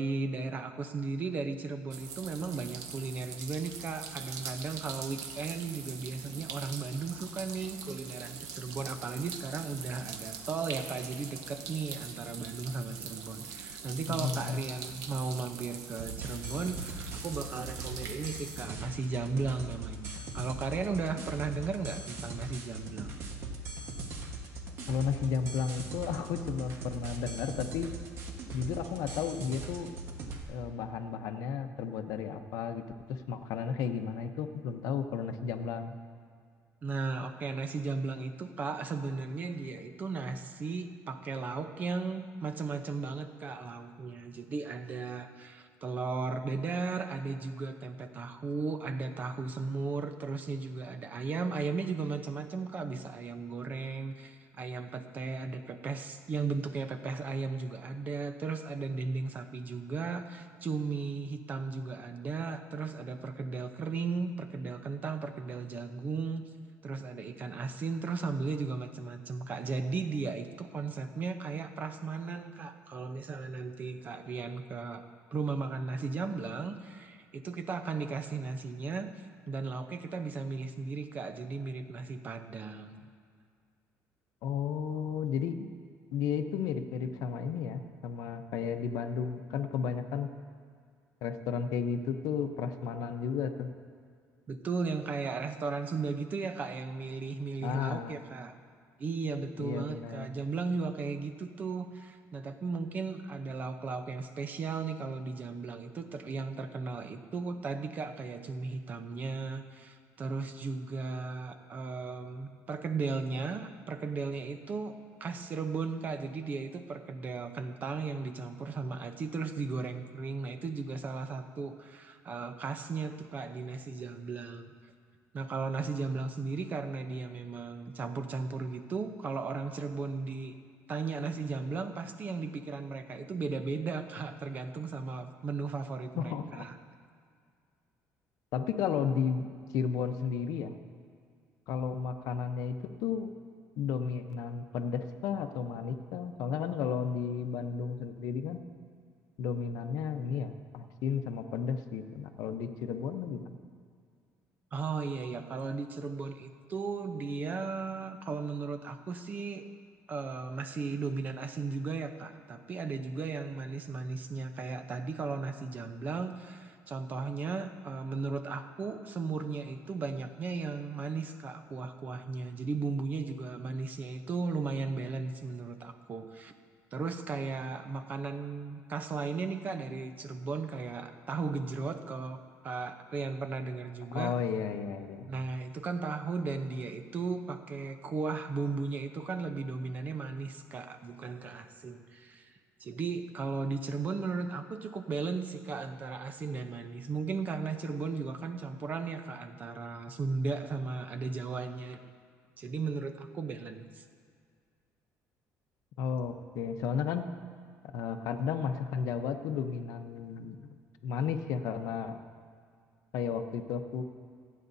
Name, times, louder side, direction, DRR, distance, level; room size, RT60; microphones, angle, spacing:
voice 1, 0.0-23.2 36.8-66.4 66.8-75.1 75.3-79.1 79.5-83.0 94.5-98.5 99.0-124.7 125.3-130.5 130.9-136.7 154.7-159.7 160.1-176.5 176.9-184.3 185.3-192.5 192.8-202.0 202.6-204.0, right 4 dB, 30° right, 8 dB, 0.7 m, -36 dB
sound 1, 1.9-18.7, right 7 dB, 70° right, 1.0 m, -43 dB
voice 2, 14.1-14.6 24.9-27.9 28.5-29.9 30.5-32.8 33.1-35.9 84.4-85.7 86.1-90.3 91.2-93.7 97.6-98.2 99.6-100.3 136.2-136.7 138.5-139.5 139.7-140.7 141.7-142.7 143.0-143.3 143.8-148.6 149.4-153.6 184.1-185.3 206.0-207.2 207.9-210.8 211.0-212.2 213.1-214.0, left 7 dB, 75° left, 8 dB, 0.8 m, -33 dB
sound 2, 16.0-30.4, right 2 dB, 45° right, 1.4 m, -41 dB
27.0 x 9.3 x 2.7 m, 2.1 s
cardioid pair, 170°, 6 cm